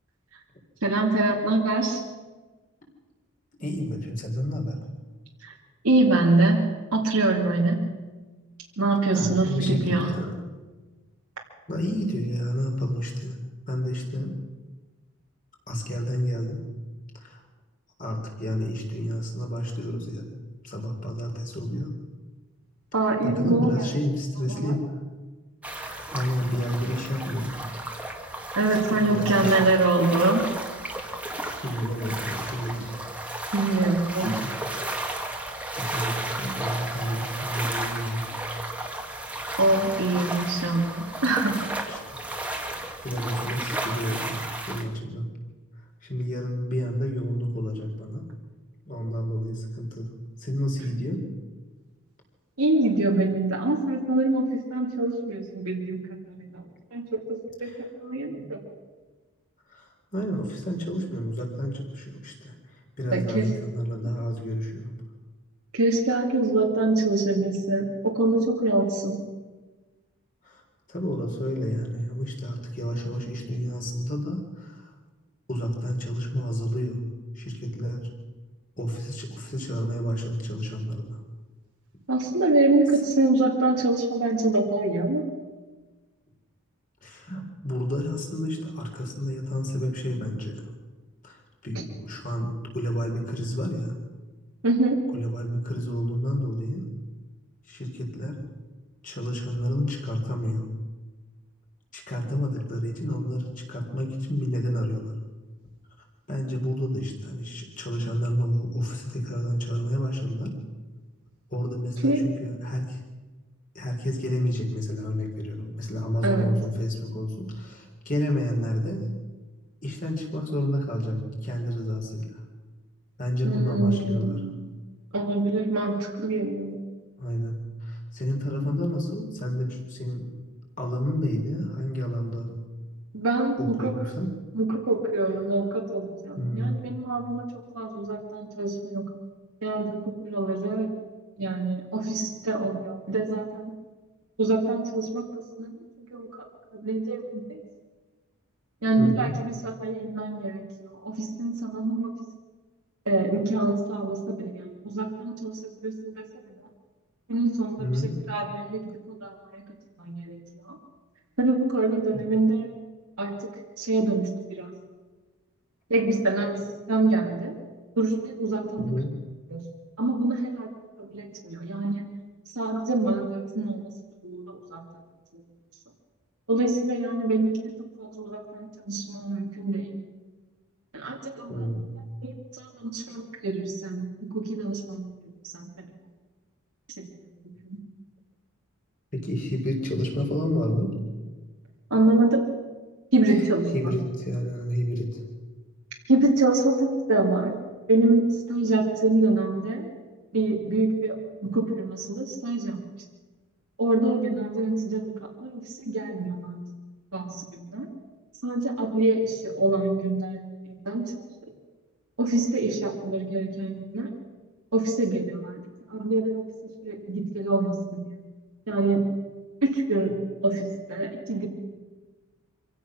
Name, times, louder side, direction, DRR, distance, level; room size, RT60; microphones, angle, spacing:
voice 1, 0.8-2.0 5.4-5.5 5.8-7.9 8.8-10.1 22.9-23.8 24.5-24.8 28.5-30.5 33.5-34.3 39.6-41.6 52.6-56.0 56.3-56.6 56.9-57.7 58.0-58.6 63.1-63.5 65.7-69.2 82.1-85.3 94.6-95.1 112.0-112.2 116.2-116.5 123.4-124.7 125.1-126.8 133.1-133.9 134.5-137.4 137.7-139.1 139.6-140.9 141.4-143.7 144.4-145.3 145.6-145.7 146.1-146.3 146.7-147.6 148.8-152.1 153.1-155.5 155.8-156.5 157.3-157.9 158.3-159.7 160.0-160.4 160.7-160.8 161.4-162.7 163.2-163.5 163.8-164.7 165.9-167.6 168.0-168.9 169.5-169.6 170.0-170.7 171.0-172.1 172.6-173.9 174.2-174.8 176.5-177.7 178.0-179.9 180.9-181.5 182.2-185.1 185.5-185.8 187.6-187.8 191.9-192.5 193.1-193.9 196.1-197.5 197.9-199.9 200.3-202.8 203.8-206.6 207.1-207.9 208.4-210.4 210.7-211.1 212.2-214.1 214.7-215.6 215.9-218.1 218.7-219.0 219.6-220.2 220.4-221.5, right 2 dB, 85° right, -1 dB, 2.5 m, -25 dB
voice 2, 3.6-4.8 9.1-10.4 11.7-13.4 13.7-14.3 15.7-16.6 17.1-17.4 18.0-20.4 20.6-21.9 23.2-24.8 25.7-27.6 28.7-29.6 31.3-33.0 34.2-34.5 35.7-38.2 41.5-41.6 41.9-42.2 42.5-45.3 46.0-48.3 48.9-50.1 50.4-51.2 57.6-57.7 59.7-65.0 70.4-70.6 70.9-74.9 75.5-77.0 77.4-78.1 78.8-81.2 87.0-90.6 91.2-93.9 95.1-96.9 97.7-98.4 99.0-100.7 101.9-105.1 106.3-110.5 111.5-113.0 113.7-119.1 119.8-122.4 123.2-124.4 127.2-130.3 130.8-132.5 133.6-134.3 136.4-136.9 149.0-149.4 157.8-158.2 168.8-169.1 181.5-181.9 189.1-190.9 193.7-195.2, equal, 35° left, 1 dB, 3.8 m, -30 dB
sound 1, 25.6-44.8, right 1 dB, 5° right, 1.9 m, -34 dB
25.5 x 16.5 x 6.3 m, 1.3 s
head